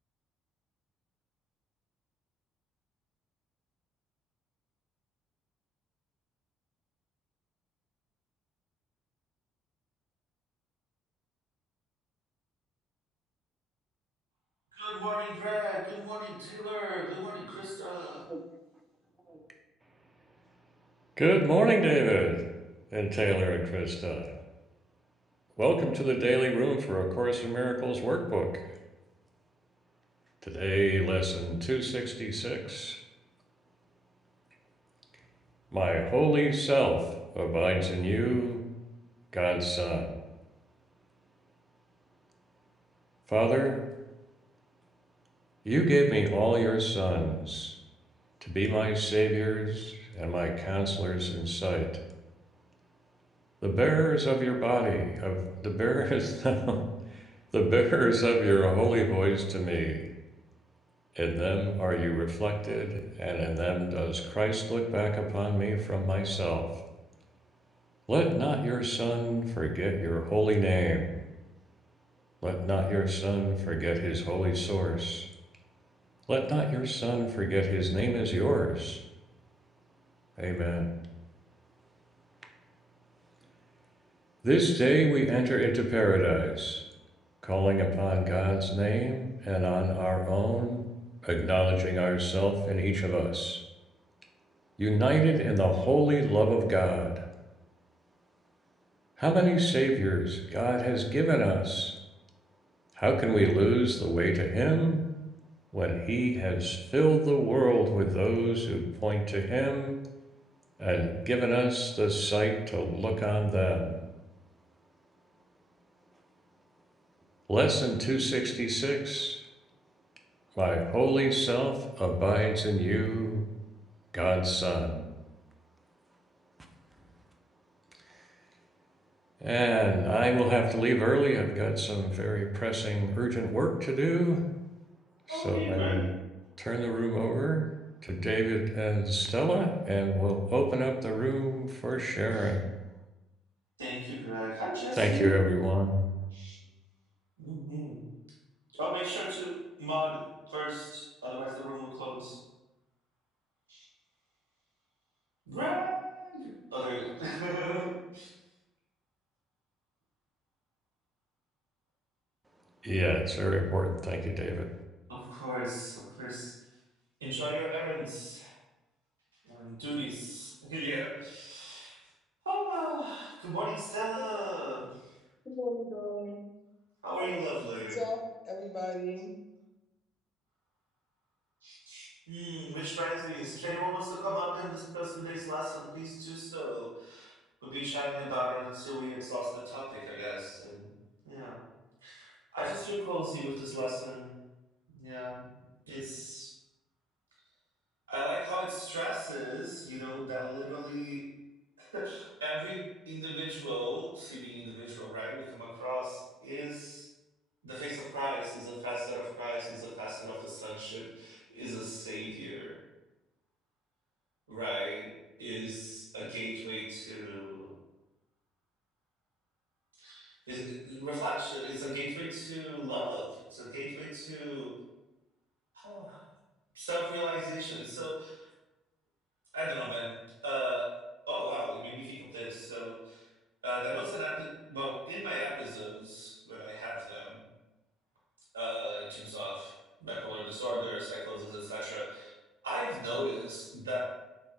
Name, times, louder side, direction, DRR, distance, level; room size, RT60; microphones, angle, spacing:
voice 1, 14.7-18.3 135.3-136.0 142.3-142.5 143.8-145.3 146.3-146.6 147.4-148.0 148.7-149.5 149.8-150.2 150.5-152.4 153.7-153.9 155.5-158.3 165.1-166.6 167.2-168.5 169.4-172.0 172.4-175.1 177.0-178.0 181.6-187.3 187.6-190.9 191.2-191.6 192.0-194.3 195.0-195.5 195.9-196.5 198.1-201.2 201.8-202.8 203.1-207.1 207.6-212.8 214.5-215.1 215.4-217.7 220.0-224.7 225.8-226.2 226.7-228.5 229.5-230.1 230.4-230.9 231.3-233.2 233.6-237.4 238.5-239.7 240.0-242.3 242.6-244.0, right 1 dB, 80° right, -4 dB, 0.5 m, -37 dB
voice 2, 21.2-22.4 22.9-24.3 25.6-28.7 30.4-33.0 35.7-37.1 37.3-38.7 39.3-40.2 43.3-43.8 45.6-47.8 48.4-51.9 53.6-56.8 57.1-57.3 57.5-60.1 61.2-66.7 68.1-71.1 72.4-75.3 76.3-79.0 80.4-80.9 84.4-86.9 87.4-90.9 91.2-93.6 94.8-97.3 99.2-102.0 103.0-105.1 105.7-110.0 110.8-114.0 117.5-119.5 120.5-123.5 124.1-125.1 129.4-134.4 135.3-136.0 136.6-137.7 138.0-142.6 145.0-146.1 162.8-164.7, right 1 dB, 20° right, 3 dB, 0.4 m, -27 dB
voice 3, 175.5-176.4 177.2-177.3 177.6-178.2 178.4-179.3, left 1 dB, 35° left, 1 dB, 0.5 m, -36 dB
3.3 x 2.1 x 2.4 m, 1.0 s
figure-of-eight pair, 45°, 0 cm